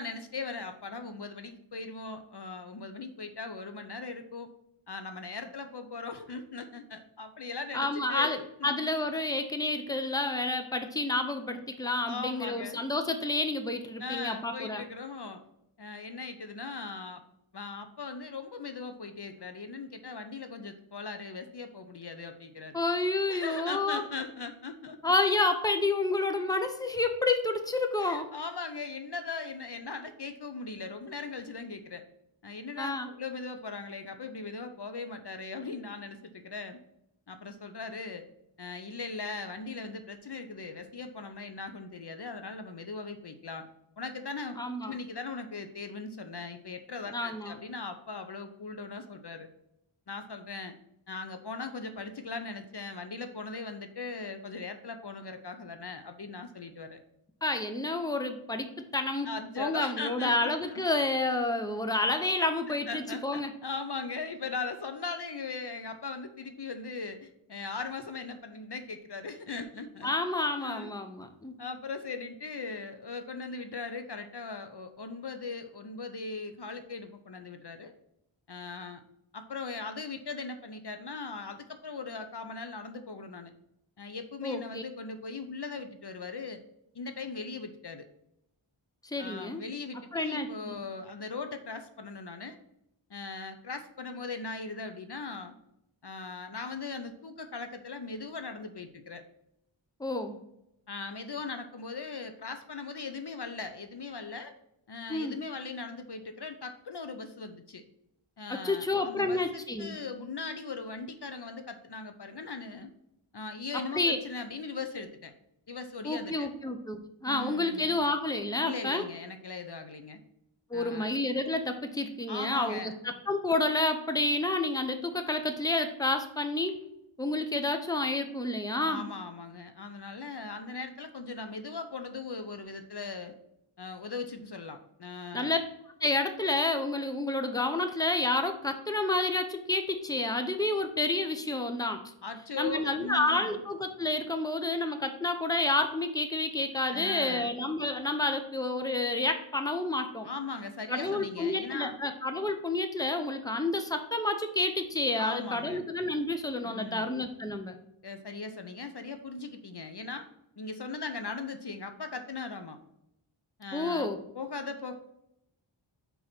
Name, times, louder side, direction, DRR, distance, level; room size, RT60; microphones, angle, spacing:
voice 1, 0.0-4.5 4.9-8.8 12.1-12.8 14.0-15.4 15.8-17.2 17.5-22.8 23.3-25.1 28.0-32.0 32.4-36.8 37.3-38.2 38.6-43.6 44.0-44.6 44.8-49.5 50.1-50.7 51.1-57.0 59.2-60.8 62.9-70.1 70.6-70.9 71.6-77.9 78.5-79.0 79.3-83.5 84.0-86.6 86.9-88.1 89.2-92.6 93.1-95.5 96.0-99.2 100.9-104.5 104.9-107.8 108.4-112.9 113.3-115.3 115.7-116.5 117.2-117.9 118.6-120.2 120.7-121.1 122.3-123.0 128.8-133.3 133.8-135.5 142.2-143.6 146.9-147.5 150.2-151.9 153.5-153.6 155.2-155.9 156.6-157.1 158.0-160.3 160.6-162.8 163.6-165.0, left 4 dB, 55° left, 8 dB, 0.7 m, -39 dB
voice 2, 7.7-8.4 8.6-14.8 22.7-24.0 25.0-28.3 32.8-33.1 44.6-44.9 47.1-47.6 57.4-59.3 59.6-63.5 70.0-71.5 84.4-84.8 89.0-89.6 90.1-90.8 100.0-100.4 105.1-105.4 108.5-110.0 113.9-114.2 116.0-119.0 120.7-126.8 127.2-129.1 135.3-135.6 136.0-142.0 142.6-150.3 150.9-157.8 163.7-164.2, left 2 dB, 10° left, 6 dB, 0.8 m, -29 dB
5.0 x 4.9 x 5.9 m, 0.82 s
wide cardioid pair, 50°, 49 cm